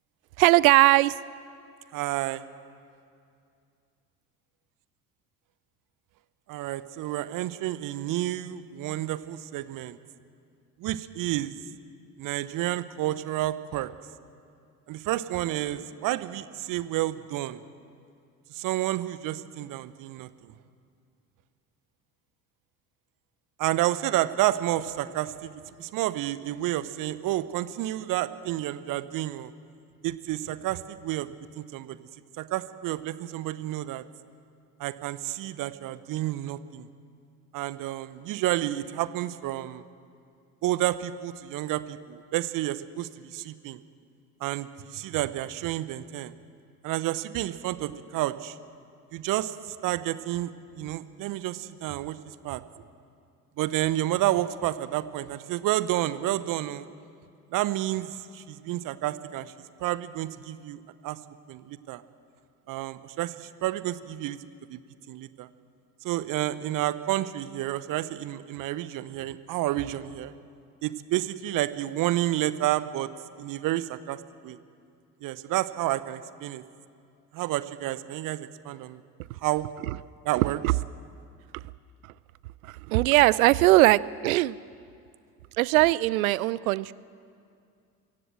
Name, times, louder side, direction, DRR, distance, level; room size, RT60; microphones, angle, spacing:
voice 1, 0.4-1.2 79.9-80.0 80.6-80.7 81.5-81.6 82.6-84.6 85.6-86.9, right 19 dB, 60° right, 21 dB, 0.6 m, -20 dB
voice 2, 1.9-2.5 6.5-10.0 10.8-11.5 12.2-13.9 14.9-17.6 18.5-20.5 23.6-25.5 25.8-29.5 30.0-32.0 32.4-34.0 34.8-36.9 37.5-39.8 40.6-43.8 44.4-46.3 46.8-48.6 49.1-52.2 52.4-52.6 53.6-56.9 57.5-59.5 59.8-61.2 61.5-62.0 62.7-64.4 64.7-64.8 65.1-65.5 66.0-70.3 70.8-73.1 73.4-74.6 75.2-76.6 77.3-79.0 79.4-79.7 80.2-80.6, right 15 dB, 45° right, 15 dB, 1.0 m, -30 dB
25.0 x 16.0 x 7.7 m, 2.4 s
figure-of-eight pair, 65°, 47 cm